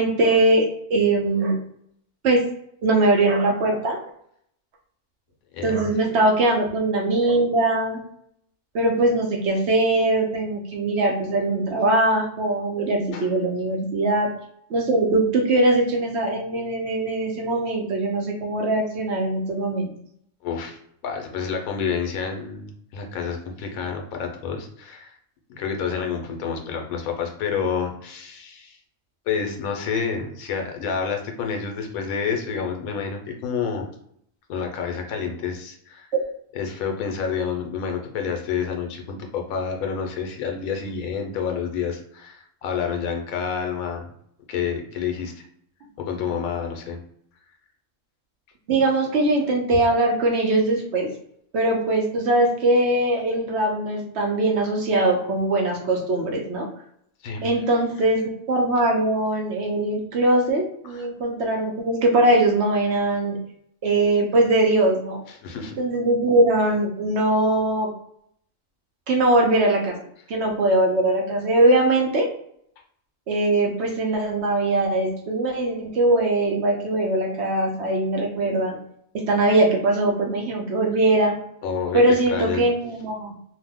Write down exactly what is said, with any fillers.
eh, pues no me abrieron la puerta, entonces me estaba quedando con una amiga, pero pues no sé qué hacer, tengo que mirar pues algún trabajo, mirar si sigo en la universidad, no sé, ¿tú, tú qué hubieras hecho en, esa, en, en- en- en ese momento? Yo no sé cómo reaccionar en estos momentos. Uf, parce, pues la convivencia en la casa es complicada, ¿no? Para todos. Creo que todos en algún punto hemos peleado con los papás, pero pues no sé, si a- ya hablaste con ellos después de eso, digamos, me imagino que como con la cabeza caliente es, es feo pensar, digamos, me imagino que peleaste esa noche con tu papá, pero no sé si al día siguiente o a los días hablaron ya en calma, ¿qué, qué le dijiste? O con tu mamá, no sé. Digamos que yo intenté hablar con ellos después, pero pues tú sabes que el rap no es tan bien asociado con buenas costumbres, ¿no? Sí. Entonces formaron el closet y encontraron cosas que para ellos no eran eh, pues de Dios, ¿no? Entonces decidieron no, que no volviera a la casa, que no podía volver a la casa. Y obviamente, eh, pues en las navidades pues me dicen que vuelva, que vuelva a la casa y me recuerdan esta Navidad que pasó, pues me dijeron que volviera, Obvio que pero siento extrañan. que no.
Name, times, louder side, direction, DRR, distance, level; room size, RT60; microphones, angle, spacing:
voice 1, 0.0-1.6 2.2-2.4 2.8-4.0 5.6-8.0 8.7-14.3 14.7-19.9 36.1-36.2 48.7-51.1 51.5-56.7 57.4-63.4 63.8-65.2 65.8-67.9 69.1-70.0 70.3-72.3 73.3-78.8 79.3-81.3 81.9-83.3, right 2 dB, 60° right, 0 dB, 0.8 m, -21 dB
voice 2, 5.5-5.9 13.1-13.3 20.4-25.2 25.5-28.8 29.3-33.9 34.5-36.1 36.5-44.1 44.5-45.3 46.0-47.0 57.2-57.5 60.9-61.1 65.3-65.8 81.6-82.7, left 6 dB, 85° left, 3 dB, 1.1 m, -29 dB
2.7 x 2.1 x 3.4 m, 0.70 s
omnidirectional pair, 1.5 m